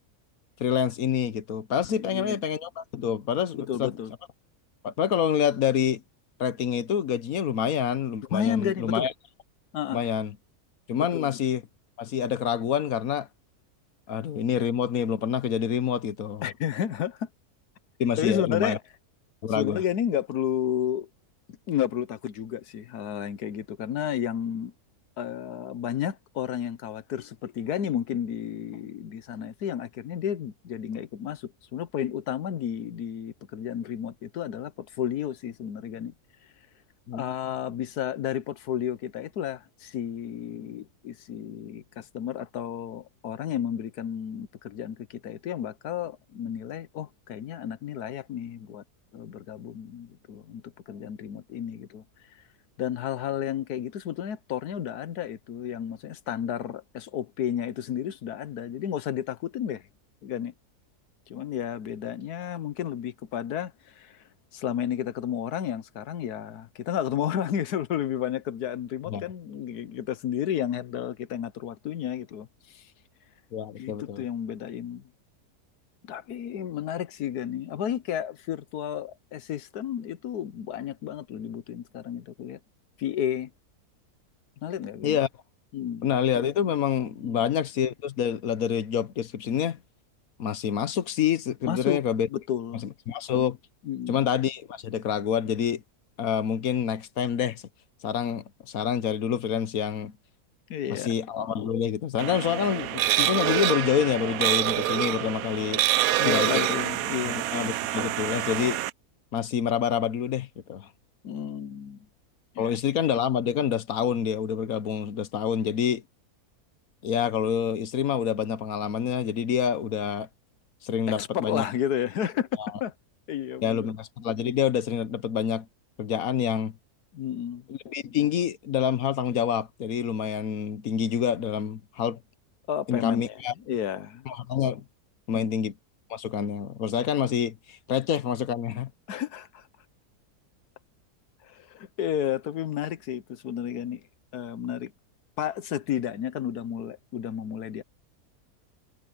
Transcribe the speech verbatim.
freelance ini gitu. Padahal sih pengennya Hmm, pengen nyoba gitu. Padahal betul betul. padahal kalau ngelihat dari ratingnya itu gajinya lumayan, lumayan, Lumayan gaji betul. lumayan, Heeh. lumayan. Cuman Betul masih betul. masih ada keraguan karena aduh ini remote nih belum pernah kerja di remote gitu. Jadi masih Tapi sebenarnya lumayan ragu. sebenarnya ini nggak perlu nggak perlu takut juga sih hal-hal yang kayak gitu karena yang eh, banyak orang yang khawatir seperti Gani mungkin di di sana itu yang akhirnya dia jadi nggak ikut masuk. Sebenarnya poin utama di di pekerjaan remote itu adalah portfolio sih sebenarnya Gani. Eh, bisa dari portfolio kita itulah si si customer atau orang yang memberikan pekerjaan ke kita itu yang bakal menilai oh kayaknya anak ini layak nih buat eh, bergabung gitu loh, untuk pekerjaan remote ini gitu. Dan hal-hal yang kayak gitu sebetulnya tornya udah ada itu yang maksudnya standar S O P-nya itu sendiri sudah ada. Jadi nggak usah ditakutin deh kan ya. Cuman ya bedanya mungkin lebih kepada selama ini kita ketemu orang yang sekarang ya kita nggak ketemu orang gitu loh. Lebih banyak kerjaan remote Ya, kan kita sendiri yang handle, kita yang ngatur waktunya gitu loh. ya betul Itu betul. tuh yang membedain. Tapi menarik sih Gani. Apalagi kayak virtual assistant itu banyak banget loh dibutuhin sekarang itu aku lihat. V A. Pernah lihat nggak Gani? Iya, Hmm. pernah lihat itu memang banyak sih. Terus dari, dari job description-nya masih masuk sih sebenarnya Masuk, ke basic betul. masih, masih masuk. Cuman Hmm. tadi masih ada keraguan. Jadi eh, mungkin next time deh. Sekarang sekarang cari dulu freelance yang masih Iya, awal dulu ya gitu. Sekarang kan soalnya kan mungkin aku juga baru join ya, baru join ke sini pertama kali mulai baru-baru. Iya. ah, belajar freelance. Jadi masih meraba-raba dulu deh gitu. Hmm. Kalau Ya, istri kan udah lama, dia kan udah setahun dia udah bergabung udah setahun. Jadi ya kalau istri mah udah banyak pengalamannya, jadi dia udah sering dapat expert banyak lah gitu ya. Iya ya bener. lumayan expert lah. Jadi dia udah sering dapat banyak kerjaan yang Mm-mm. lebih tinggi dalam hal tanggung jawab. Jadi lumayan tinggi juga dalam hal Oh, incoming, paymentnya. Iya. makanya lumayan tinggi masukannya. Kalau saya kan masih receh masukannya. Iya, tapi menarik sih itu sebenarnya kan nih. Eh, menarik. Pak setidaknya kan udah mulai udah memulai dia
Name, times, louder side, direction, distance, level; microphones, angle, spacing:
voice 1, 0.6-3.9 4.8-6.0 6.4-9.1 9.9-10.3 10.9-11.6 12.0-13.3 14.1-16.5 18.0-18.8 19.4-19.8 37.1-37.2 69.1-69.2 73.5-74.2 85.0-85.3 86.0-89.8 90.4-92.3 93.1-93.6 94.1-95.8 96.2-97.6 98.0-100.1 100.9-105.8 106.2-106.6 107.2-108.8 109.3-110.9 112.6-116.0 117.0-120.3 120.8-121.7 122.6-122.7 123.6-125.7 126.0-126.8 127.7-132.2 132.9-133.5 134.3-134.8 135.3-135.7 136.1-138.9, left 8 dB, 65° left, 1.3 m, -27 dB
voice 2, 1.9-2.4 3.6-4.1 8.3-9.1 9.7-10.0 11.0-11.4 16.4-17.3 18.2-18.8 19.5-21.1 21.7-24.7 25.2-36.1 37.1-48.8 49.1-52.0 52.3-52.4 52.8-59.9 60.2-60.5 61.3-64.2 64.5-72.9 73.8-75.0 76.0-82.6 83.0-83.5 84.6-85.2 85.7-86.1 87.2-87.5 91.6-92.0 92.3-92.9 93.8-94.3 100.7-101.1 106.2-107.5 111.2-112.0 112.5-112.8 121.1-122.9 123.3-123.9 127.1-127.7 132.7-134.3 135.3-135.5 139.1-139.7 141.4-144.0 144.3-144.9 145.4-147.8, left 10 dB, 85° left, 1.4 m, -32 dB
sound 1, 102.2-108.9, right 14 dB, 70° right, 1.0 m, -26 dB
omnidirectional pair, 1.6 m